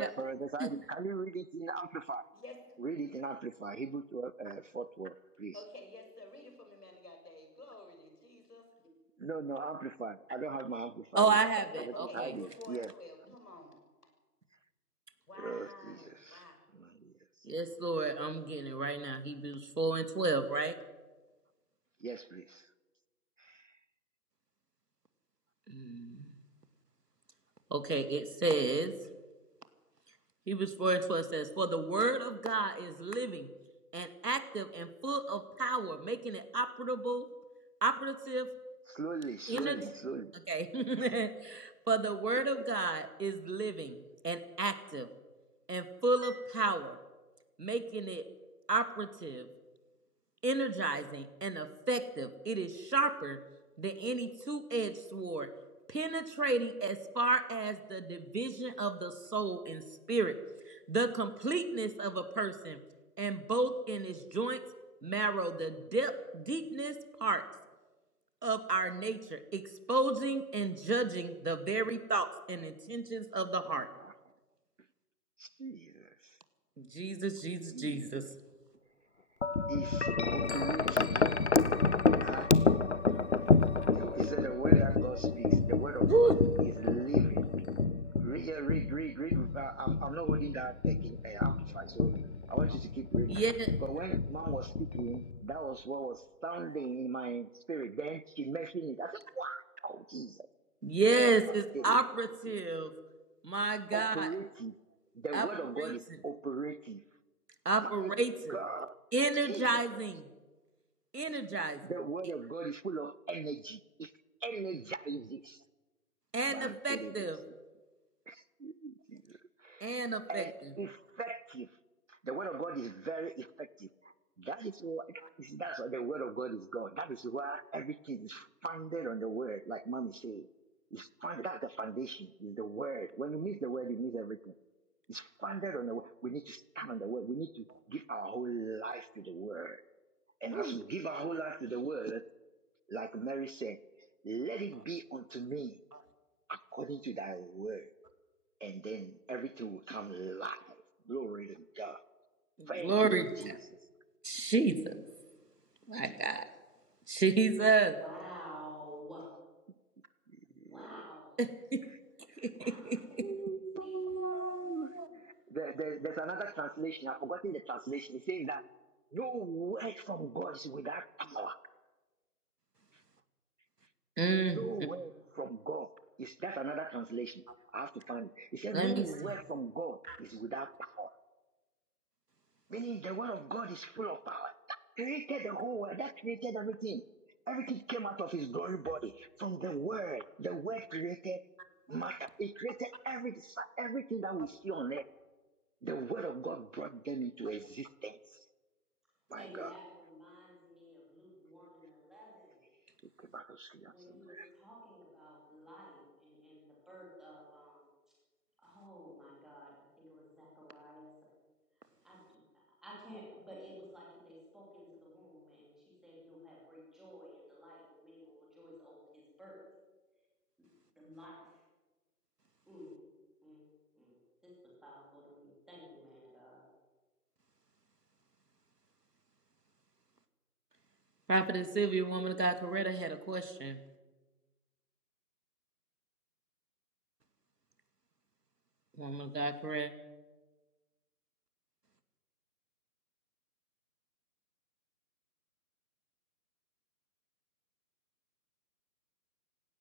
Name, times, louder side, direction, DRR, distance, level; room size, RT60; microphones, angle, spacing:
voice 1, 0.0-2.3 2.8-5.6 9.2-11.5 11.8-12.9 13.3-13.4 15.4-16.4 16.7-17.5 22.0-22.7 23.4-23.8 38.9-40.4 41.0-41.1 74.0-74.1 75.4-76.4 77.7-78.3 79.7-81.4 82.2-82.5 83.1-83.3 83.9-86.3 86.6-87.7 88.1-92.1 92.5-93.4 93.8-100.5 101.3-102.0 102.5-102.6 103.9-104.8 105.1-107.0 107.8-108.2 108.5-108.9 109.4-110.0 111.3-111.4 111.8-114.1 114.4-115.6 116.5-117.3 118.3-121.8 122.1-130.5 130.9-134.5 135.1-139.8 140.4-142.3 142.9-143.8 144.2-145.8 146.5-147.9 148.6-152.0 152.7-153.6 156.0-156.1 157.7-157.8 160.3-160.8 161.9-162.0 162.3-162.5 163.2-168.6 169.1-171.6 172.9-173.0 174.5-175.9 176.2-177.4 177.7-181.1 182.7-187.0 187.5-191.5 191.9-195.1 195.8-198.5 199.3-199.7 203.2-204.5, right 4 dB, 50° right, 18 dB, 0.7 m, -39 dB
voice 2, 2.3-2.8 5.5-8.9 11.4-13.7 15.3-16.6, left 2 dB, 70° left, 4 dB, 6.9 m, -50 dB
voice 3, 11.2-12.3 17.4-20.8 25.7-26.3 27.7-28.9 30.5-33.5 33.9-37.3 37.8-38.5 39.5-39.8 40.5-45.1 45.7-47.0 47.6-48.2 48.7-49.5 50.4-53.4 53.8-55.5 55.9-59.8 60.1-60.3 60.7-62.8 63.2-64.6 65.0-66.9 67.2-67.4 68.4-73.9 76.8-78.2 86.1-86.4 93.3-93.7 100.8-102.9 103.4-104.3 105.3-105.5 105.8-105.9 107.6-108.6 109.1-110.3 111.1-111.8 116.3-117.4 119.8-120.4 140.5-140.8 152.6-153.5 154.2-155.0 155.9-156.4 157.1-158.0 161.4-161.8 162.4-163.0 163.8-163.9 164.2-165.1 174.2-174.6 178.7-179.3 180.1-180.2 231.3-233.8 239.0-239.9, right 3 dB, 70° right, 10 dB, 2.4 m, -32 dB
Wind chime, 79.4-95.6, left 4 dB, 45° left, 0.8 m, -29 dB
voice 4, 157.8-159.3 160.4-161.4 162.6-163.4 163.8-164.3 164.5-165.2 165.7-166.1 166.5-166.9 175.1-175.3 199.4-202.6 203.9-207.9 208.6-211.1 212.0-219.6 220.6-220.7 221.0-221.7 222.7-222.9 223.4-223.6 223.9-224.2 224.4-224.5 224.8-226.6, equal, ahead, -5 dB, 2.8 m, -53 dB
18.5 x 17.0 x 9.3 m, 1.2 s
figure-of-eight pair, 160°, 49 cm